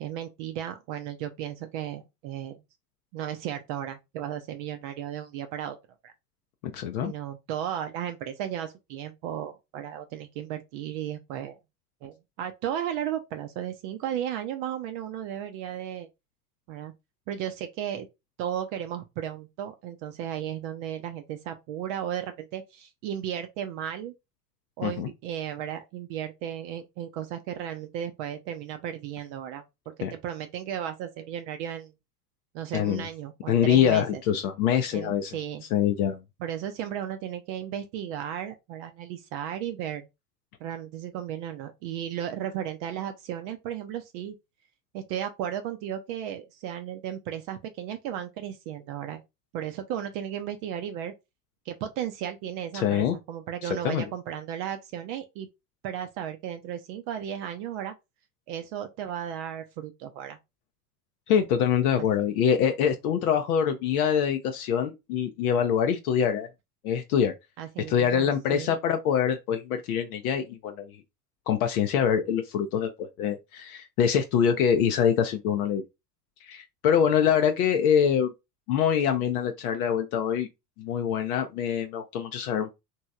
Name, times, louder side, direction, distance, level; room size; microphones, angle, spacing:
voice 1, 0.0-2.6 3.1-5.8 6.0-6.1 7.0-11.5 12.0-16.1 16.7-16.9 17.3-18.1 18.4-24.1 24.8-31.9 32.5-34.2 34.9-35.6 36.4-40.1 40.6-44.3 44.9-49.2 49.5-51.1 51.7-55.5 55.8-57.9 58.5-60.4 62.0-62.1 67.6-68.7, right 10 dB, 50° right, 0.5 m, -35 dB
voice 2, 6.7-7.1 24.8-25.1 30.0-30.1 32.7-33.1 33.5-35.4 35.6-36.2 52.7-53.2 53.6-54.0 61.3-66.5 66.8-67.3 67.9-71.0 71.5-75.8 76.4-78.3 78.7-80.5 80.8-82.7, left 8 dB, 65° left, 0.6 m, -24 dB
3.0 x 2.7 x 2.2 m
hypercardioid pair, 80°, 48 cm